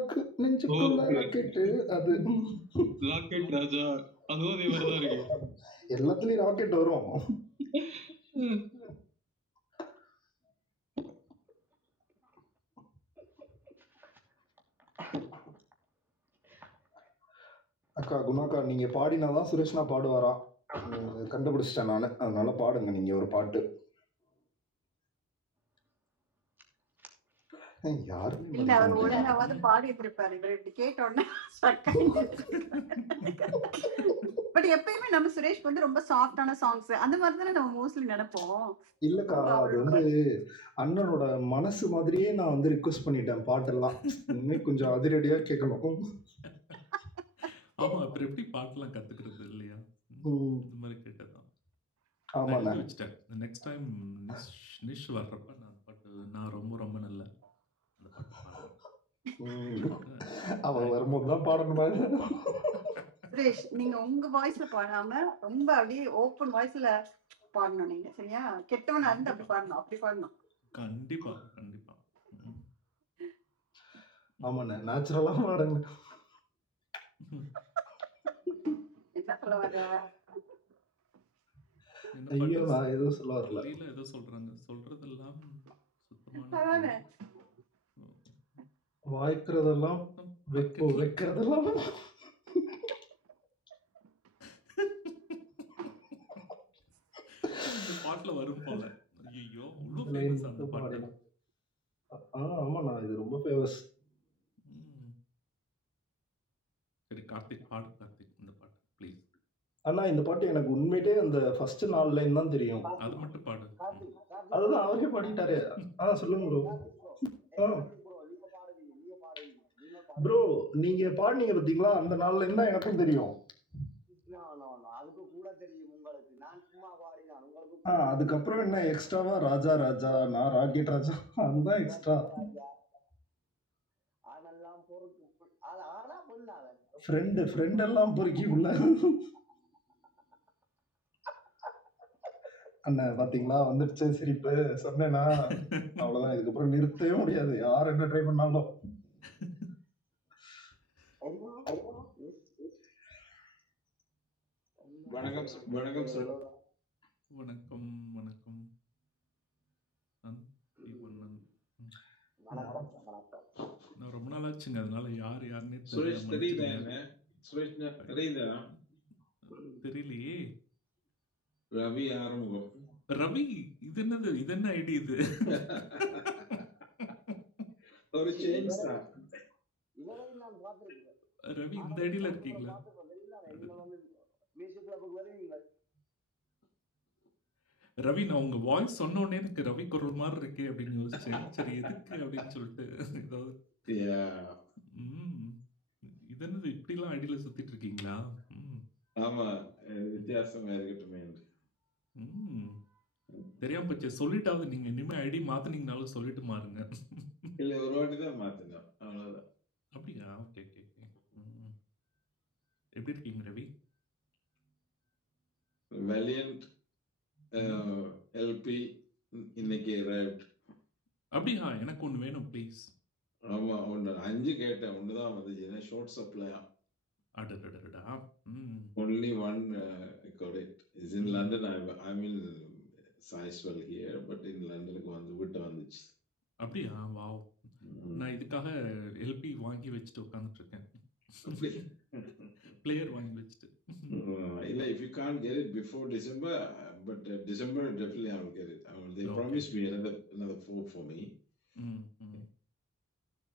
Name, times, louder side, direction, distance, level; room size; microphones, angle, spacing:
voice 1, 0.0-2.5 2.7-2.9 4.7-5.4 5.7-7.3 9.8-9.9 17.4-17.5 18.0-20.4 20.9-23.7 27.5-29.3 31.9-32.3 33.5-33.9 39.0-43.9 44.3-46.1 47.8-47.9 50.2-50.6 52.3-52.8 54.3-54.4 58.1-58.7 59.4-63.0 73.9-74.0 74.4-76.2 78.7-78.8 79.7-79.9 81.9-83.6 89.0-90.1 90.5-93.0 97.4-98.1 98.6-98.8 99.8-101.1 102.1-103.8 109.8-112.8 114.5-116.8 117.2-117.3 117.6-117.8 120.2-123.3 123.7-123.9 127.8-132.3 137.0-139.2 142.8-145.5 146.0-148.6 150.4-150.7 151.7-152.0 152.6-152.7 153.1-153.2 155.1-155.7 162.5-162.8, equal, 20° left, 2.5 m, -29 dB
voice 2, 0.7-1.3 1.6-2.2 3.0-4.0 4.3-5.3 7.7-8.6, equal, 30° right, 1.9 m, -32 dB
voice 3, 13.6-14.2 15.0-15.2 16.4-16.7 20.7-21.0 112.8-113.2 113.8-114.8 115.2-115.4 116.4-117.2 117.5-120.3 124.1-129.1 129.7-129.9 131.8-132.8 134.2-137.6 141.2-141.3 141.6-141.7 142.8-142.9 146.9-147.1 148.2-148.3 151.2-151.7 152.2-152.3 154.8-155.3 155.9-156.5 160.8-161.3 162.4-163.4 169.5-169.9 178.2-179.0 179.9-181.1 181.8-184.2 184.5-185.6 191.2-191.7, right 1 dB, 10° right, 2.8 m, -46 dB
voice 4, 28.5-32.3 33.1-34.2 34.5-38.8 39.3-40.0 46.9-47.0 47.4-47.5 59.3-59.8 63.3-67.1 67.5-70.3 73.2-73.3 78.6-78.8 79.2-80.4 82.0-82.2 86.3-87.3 92.5-92.6 95.8-95.9, right 8 dB, 80° right, 0.4 m, -30 dB
voice 5, 32.5-32.8 44.0-44.1 47.4-49.8 50.1-50.3 50.7-51.0 51.3-51.4 52.4-55.8 56.0-57.3 58.0-58.1 58.4-58.6 60.1-60.2 60.7-60.9 69.0-69.3 70.7-71.8 72.4-72.6 74.4-74.5 77.3-77.4 82.1-82.6 83.0-83.2 83.5-85.6 86.3-87.0 88.0-88.1 90.2-90.3 90.6-90.7 90.9-91.3 94.4-94.9 97.3-98.9 99.2-101.0 102.5-102.6 104.7-105.1 107.1-107.4 107.7-107.9 108.4-108.5 109.0-109.1 113.0-113.7 115.8-115.9 145.3-146.0 149.2-149.5 157.3-158.7 160.2-160.5 160.9-161.4 161.8-161.9 164.0-166.8 168.0-168.1 169.8-170.5 173.1-175.5 177.0-177.1 181.4-182.8 183.5-183.7 188.0-191.8 192.1-193.5 194.9-195.6 196.0-198.8 202.1-202.8 203.6-207.2 209.9-210.6 211.0-211.1 211.4-211.7 213.0-213.7 217.6-217.8 219.6-219.7 221.3-222.9 227.3-228.9 231.2-231.5 236.6-237.4 238.1-240.8 241.3-241.6 242.8-243.4 244.0-244.1 249.2-249.6 251.8-252.5, left 2 dB, 85° left, 2.0 m, -38 dB
voice 6, 155.7-156.2 163.5-163.9 165.9-167.1 167.4-168.6 171.7-172.6 175.4-176.4 177.8-179.0 191.6-191.7 193.9-194.5 199.2-201.4 203.3-203.7 207.6-209.4 215.9-216.6 217.5-218.9 219.3-220.4 223.4-226.6 229.0-230.7 230.9-232.8 233.2-236.1 237.8-238.6 241.4-241.8 242.1-242.7 243.1-243.2 244.1-251.3, left 1 dB, 50° left, 2.3 m, -37 dB
16.5 x 7.8 x 3.2 m
head